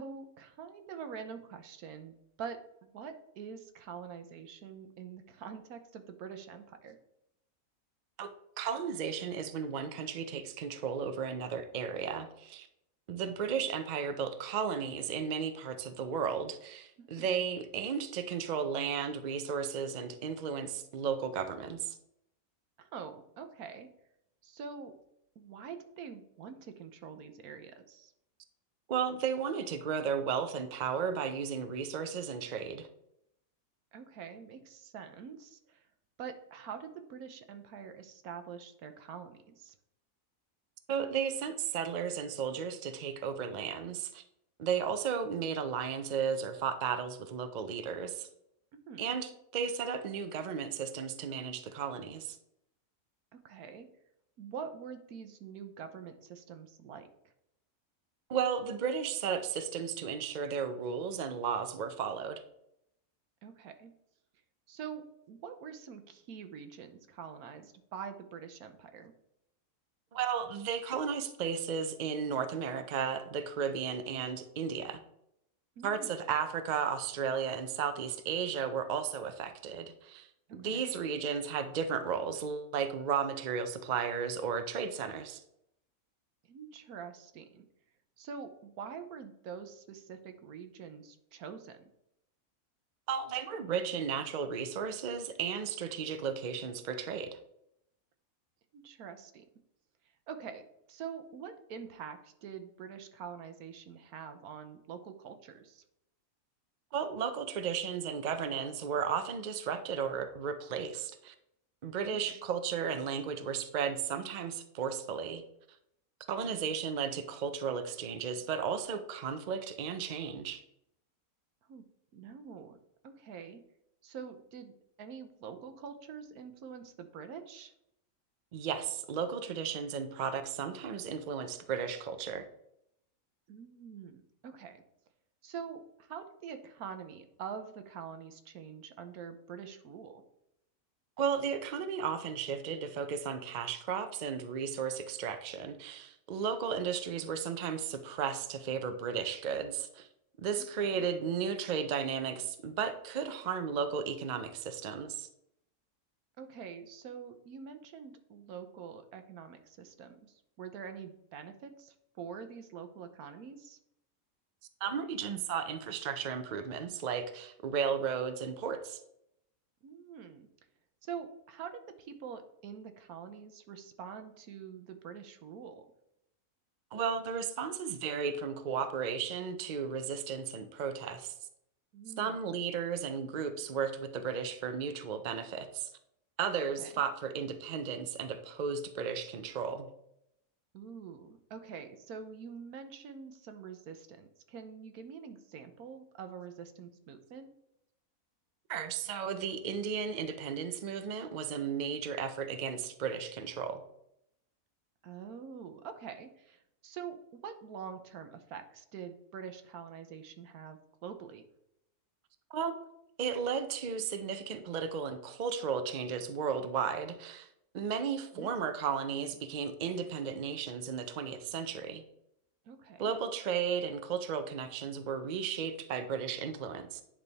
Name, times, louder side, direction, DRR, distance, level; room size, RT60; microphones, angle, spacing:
voice 1, 0.0-7.0 17.0-17.3 22.8-23.9 24.4-25.0 25.4-28.1 33.9-35.9 36.2-39.7 48.9-49.1 53.3-53.9 54.4-57.1 63.4-63.9 64.7-69.1 75.8-76.2 80.5-80.9 86.5-87.7 88.2-91.9 98.7-99.5 100.3-100.6 100.9-105.8 112.0-112.3 116.4-116.7 121.7-121.9 122.1-122.8 123.0-123.6 124.0-127.7 133.5-134.8 135.4-140.2 150.6-151.1 156.4-163.8 169.8-170.5 171.0-175.8 181.9-182.4 186.8-186.9 190.7-197.5 205.0-211.4 218.3-218.5 222.6-223.1, right 7 dB, 90° right, 8 dB, 1.3 m, -45 dB
voice 2, 8.2-12.7 13.1-22.0 28.9-32.9 40.9-44.2 44.6-48.3 49.0-52.4 58.3-62.4 70.1-75.0 75.8-85.4 93.1-97.4 106.9-111.3 111.8-115.4 116.3-120.6 128.5-132.5 141.2-150.1 150.4-155.3 164.8-169.0 176.9-181.3 182.2-185.9 186.4-189.9 198.7-203.8 212.5-212.8 213.2-217.5 217.7-222.0 223.0-227.0, right 7 dB, 75° right, 10 dB, 0.4 m, -34 dB
10.0 x 3.5 x 4.0 m, 0.79 s
omnidirectional pair, 1.5 m